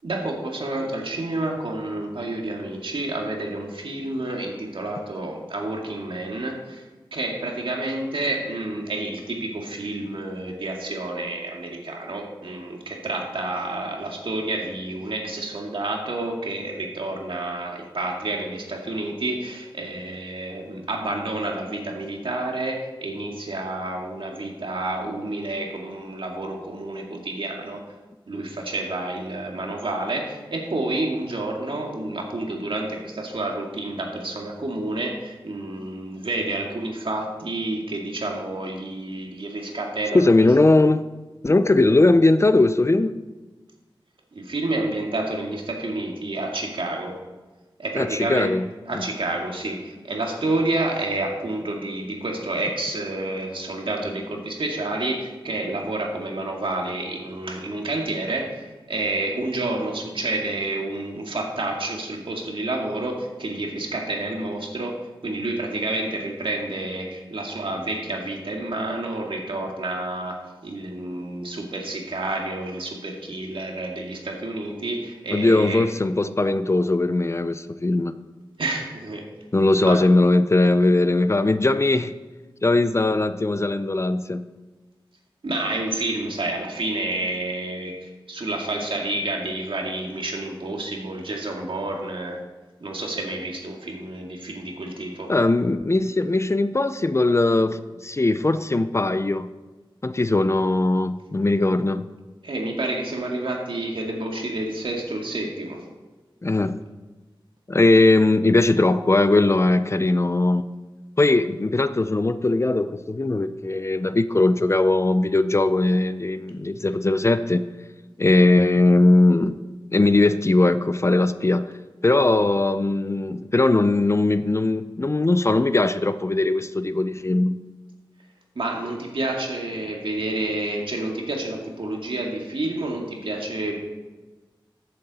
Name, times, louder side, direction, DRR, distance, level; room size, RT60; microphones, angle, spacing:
voice 1, 0.0-6.8 7.1-27.8 28.3-40.5 44.3-47.2 47.8-48.5 48.9-65.0 65.2-70.4 70.6-75.8 78.6-79.2 79.8-80.0 85.4-92.4 92.8-95.3 102.4-105.8 128.6-133.8, right 2 dB, 75° right, 0 dB, 2.1 m, -29 dB
voice 2, 40.1-41.1 41.4-43.2 47.9-48.7 48.9-49.0 75.3-78.2 79.5-82.1 82.6-84.4 95.3-99.5 100.0-102.1 106.4-106.8 107.7-110.7 111.2-117.7 118.2-119.6 119.9-121.7 122.0-127.6, left 2 dB, 30° left, 12 dB, 0.5 m, -19 dB
14.0 x 7.8 x 4.2 m, 1.2 s
wide cardioid pair, 75°, 9 cm